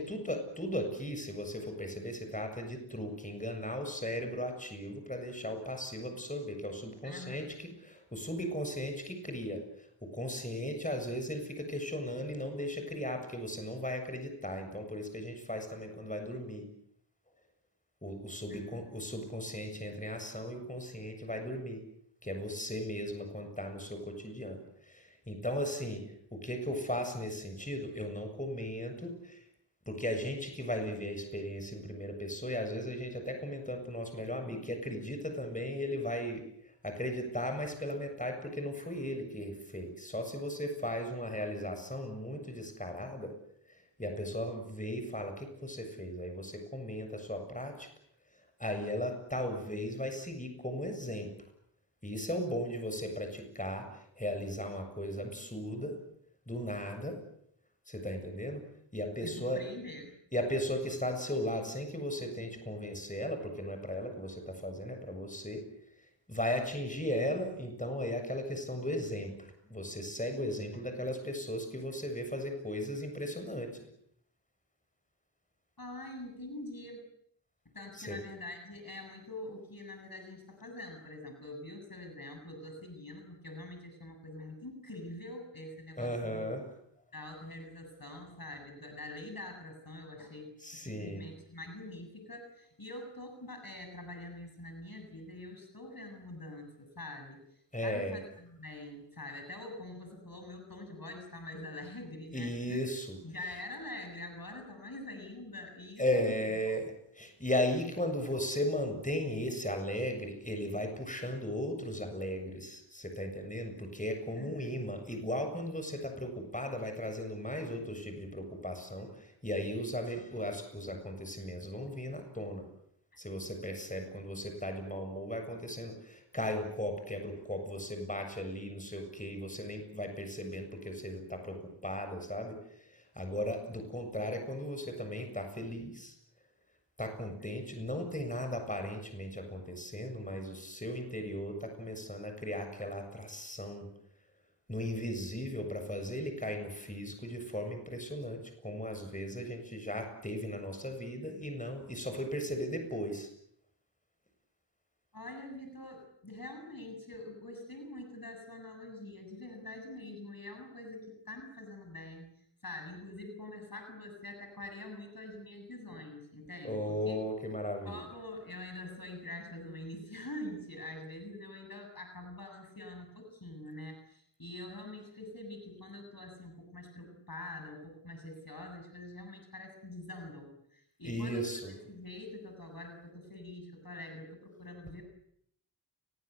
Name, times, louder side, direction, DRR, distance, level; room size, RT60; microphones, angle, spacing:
voice 1, 0.0-16.6 18.0-21.8 22.2-26.0 26.3-29.4 29.9-36.4 36.8-43.3 44.0-47.9 48.6-51.3 52.0-56.0 56.5-57.2 57.9-58.7 58.9-59.6 60.3-65.6 66.3-73.8 78.0-78.2 86.0-86.6 90.6-91.2 97.7-98.2 102.3-103.2 106.0-122.7 123.2-132.6 132.9-136.1 137.0-143.9 144.7-153.3 166.6-168.0 181.0-181.7, equal, 20° left, 6 dB, 7.5 m, -37 dB
voice 2, 7.0-7.5 18.5-19.0 59.2-60.1 75.8-77.0 77.7-86.4 87.1-97.4 97.8-102.9 103.2-106.6 114.4-114.8 155.1-162.3 162.6-167.2 167.9-185.0, left 1 dB, 50° left, 5 dB, 7.4 m, -45 dB
30.0 x 23.5 x 8.1 m, 0.71 s
wide cardioid pair, 55°, 43 cm